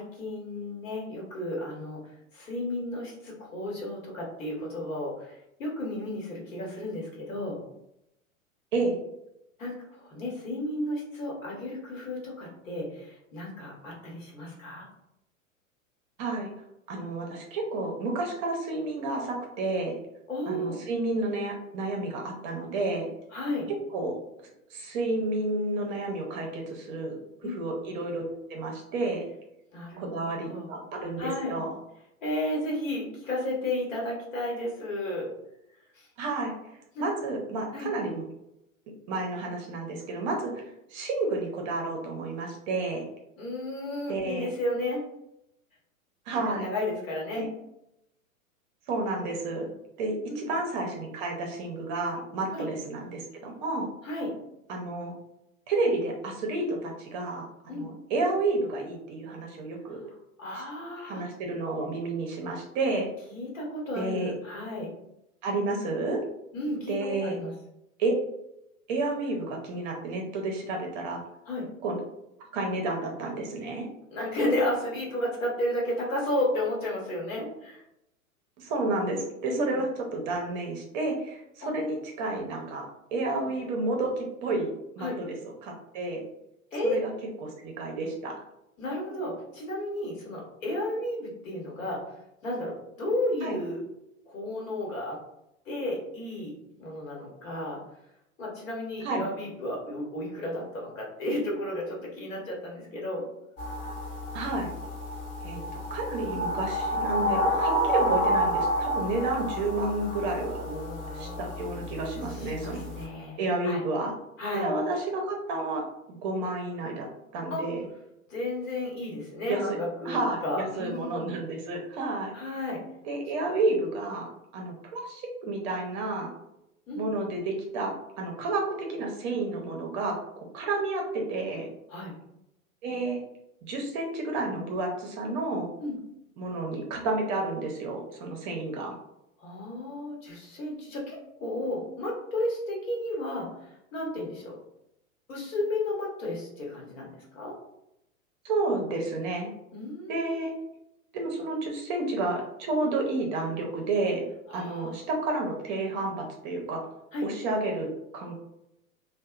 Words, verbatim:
最近ね、よくあの、睡眠の質向上とかっていう言葉をよく耳にする気がするんですけど、なんかこうね、睡眠の質を上げる工夫とかってなんかあったりしますか？はい。あの、私結構昔から睡眠が浅くて、おあの、おー、睡眠のね悩みがあったので、はい。結構、す睡眠の悩みを解決する工夫をいろいろしてまして、なるほこだわりど。があるんですはい。よ。えー、ぜひ聞かせていただきたいです。はい。なまず、まあ、はい。かなり前の話なんですけど、まず寝具にこだわろうと思いまして、うーん、いいでですよね。時間はい。長いですからね。でそうなんです。で、うん。一番最初に変えた寝具がマッはい。トレスなんですけども、はい。あの、テレビでアスリートたちが、あうん。の、エアウィーヴがいいっていう話をよくしああ、話してるのを耳にしまして、聞いたことある。ではい。あります？うん、聞いたことありで、ます。エエアウィーヴが気になってネットで調べたら、はい。こう高い値段だったんですね。なんかね、アスリートが使ってるだけ高そうって思っちゃいますよね。そうなんです。で、それうん。はちょっと断念して、そあ、れに近いなんかエアウィーヴもどきっぽいマッはい。トレスを買って、それえ、が結構正解でした。なるほど。ちなみに、そのエアウィーヴっていうのが、なんだろう、どうはい。いう効能があっていいものなのか、まあ、ちなみにはい。エアウィーヴはおおいくらだったのかっていうところがちょっと気になっちゃったんですけど。はい。えっと、かなり昔なんで、はっきり覚えてないんです。多分値段じゅうまんぐらいはしたような気がしますね、しまそのすね。エアウィはい。ーヴは。ただはい。私が買ったのはごまん以内だったんあ、で、全然いいですね、半安いはい、額以下。安いものなんです。はい。はい。で、エアウィーヴが、あの、プラスチックみたいなうん。ものでできた、あの、科学的な繊維のものが、こう絡み合ってて、はい。で、じゅっセンチぐらいの分厚さのうん。ものに固めてあるんですよ、その繊維が。ああ、じゅっセンチ。じゃ、結構マットレス的には、何て言うんでしょう、薄めのマットレスっていう感じなんですか？そうですね。うーん。で、でもそのじゅっセンチがちょうどいい弾力で、あの、はあ。下からの低反発というか、はい。押し上げる感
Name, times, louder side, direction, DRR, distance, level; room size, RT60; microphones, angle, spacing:
voice 1, 0.0-2.0 2.3-7.6 9.6-14.9 20.3-20.8 23.3-23.7 27.4-27.6 29.7-30.7 31.2-31.5 32.2-35.3 35.9-36.1 36.9-37.1 37.7-37.9 43.4-45.0 46.3-47.5 50.3-50.5 52.5-52.7 54.0-54.3 57.7-57.9 60.4-61.2 63.3-64.9 66.5-67.5 71.4-71.7 74.1-77.8 79.5-79.8 81.6-81.7 83.3-83.4 85.0-85.2 86.7-87.0 88.8-92.0 92.4-93.8 94.3-95.2 95.7-97.8 98.4-103.3 110.6-111.5 112.3-113.8 114.4-114.7 117.5-117.6 118.3-121.2 122.3-122.8 126.9-127.1 131.9-132.1 135.8-136.0 139.4-144.6 145.3-147.5 149.7-150.4 154.5-154.9 157.1-157.3, left 1 dB, 65° left, -2 dB, 1.1 m, -33 dB
voice 2, 16.2-16.5 16.9-19.9 20.5-23.1 23.9-24.2 24.7-29.3 30.0-31.7 36.2-36.5 37.0-38.2 39.1-40.6 40.9-43.1 44.1-44.5 46.3-46.7 47.3-47.5 48.9-49.7 50.0-53.9 54.7-55.1 55.7-60.1 60.5-60.6 61.0-63.1 63.9-64.3 65.4-66.2 66.9-67.4 68.0-68.1 68.9-71.2 71.8-72.0 72.5-73.9 78.6-82.9 83.1-85.3 85.6-86.2 86.8-87.1 87.4-88.3 93.4-93.6 99.0-99.3 104.3-104.7 105.4-110.7 111.1-112.8 113.4-114.2 114.5-115.9 116.2-117.1 117.3-117.8 119.5-119.8 120.0-122.3 123.0-126.3 127.0-130.2 130.5-131.7 132.8-133.2 133.7-135.7 136.4-138.9 148.4-149.5 150.1-150.5 151.1-154.2 154.5-156.9 157.2-157.9 158.1-158.4, right 2 dB, 35° right, 1 dB, 0.6 m, -31 dB
sound 1, 103.6-113.1, equal, 40° left, 0.6 m, -30 dB
2.7 x 2.1 x 2.3 m, 0.83 s
figure-of-eight pair, 100°, 42 cm